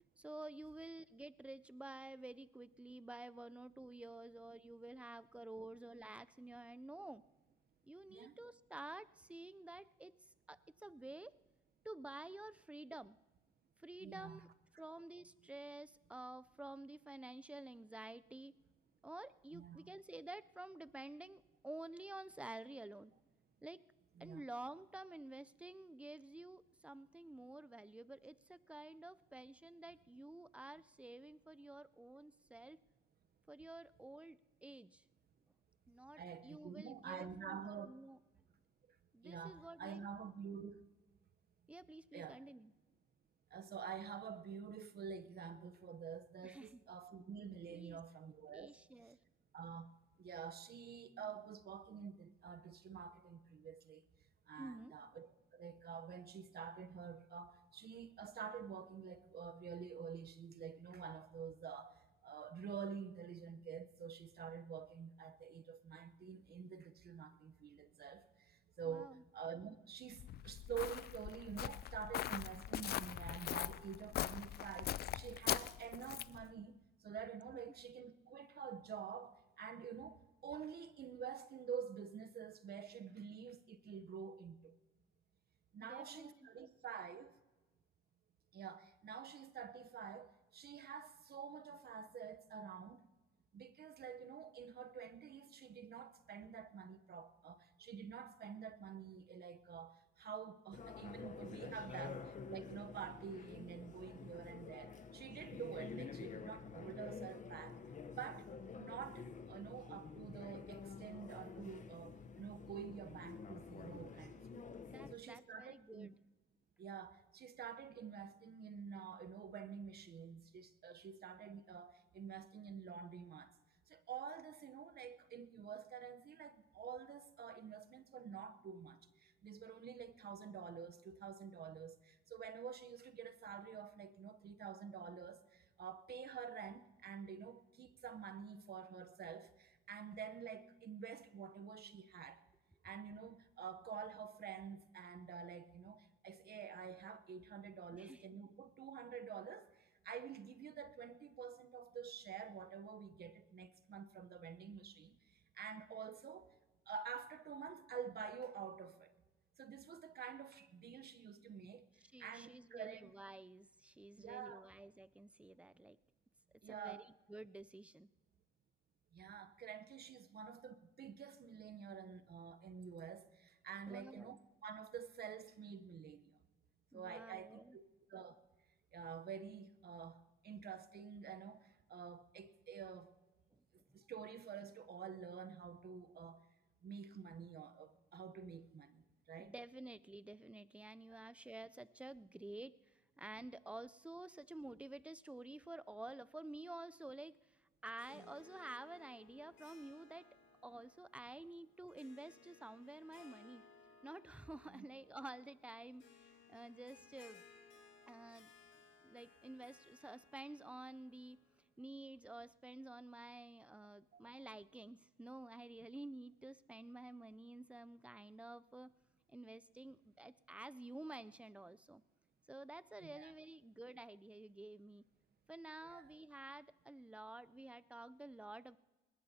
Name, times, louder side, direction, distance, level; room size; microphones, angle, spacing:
voice 1, 0.2-7.2 7.9-10.1 10.5-11.3 11.8-13.2 13.8-14.5 14.8-18.5 19.0-23.1 23.6-23.8 24.2-32.8 33.5-35.0 35.9-38.2 39.1-40.0 41.7-42.7 46.4-46.8 47.7-48.0 48.5-49.2 54.6-54.9 68.8-69.2 85.8-86.7 101.9-102.0 114.9-116.2 147.9-148.3 162.1-166.0 166.7-168.1 173.9-174.4 176.9-177.8 183.5-183.6 189.4-200.3 200.6-203.6 204.0-207.4 208.1-208.5 209.0-211.4 211.8-218.9 219.3-222.0 222.5-225.0 225.5-228.8, right 2 dB, 5° right, 0.4 m, -52 dB
voice 2, 14.0-14.4 19.5-19.9 24.2-24.4 36.2-37.9 39.2-40.8 42.1-42.4 43.5-48.7 49.5-49.9 50.2-54.0 54.5-55.3 55.5-61.9 62.2-68.2 68.8-76.7 77.0-80.2 80.4-84.7 85.7-87.3 88.5-93.0 93.5-107.8 108.2-108.5 108.8-114.4 115.1-116.1 116.8-123.5 123.9-142.4 142.8-149.7 150.0-155.1 155.6-156.5 156.9-159.1 159.6-161.8 162.2-163.1 164.2-164.6 166.6-167.0 169.1-176.2 176.9-177.8 178.1-178.4 178.9-180.2 180.4-181.6 181.9-183.1 183.9-186.4 186.8-189.0 189.3-189.5 198.1-198.3 204.7-204.8 214.1-214.2 223.0-223.3 225.9-226.1, right 7 dB, 55° right, 0.9 m, -49 dB
Walk footsteps, 70.2-76.5, left 11 dB, 55° left, 0.4 m, -41 dB
sound 1, 100.7-115.2, left 5 dB, 40° left, 0.9 m, -50 dB
Harp, 197.9-211.6, left 5 dB, 70° left, 2.0 m, -64 dB
21.0 x 20.0 x 2.8 m
cardioid pair, 90°, 20 cm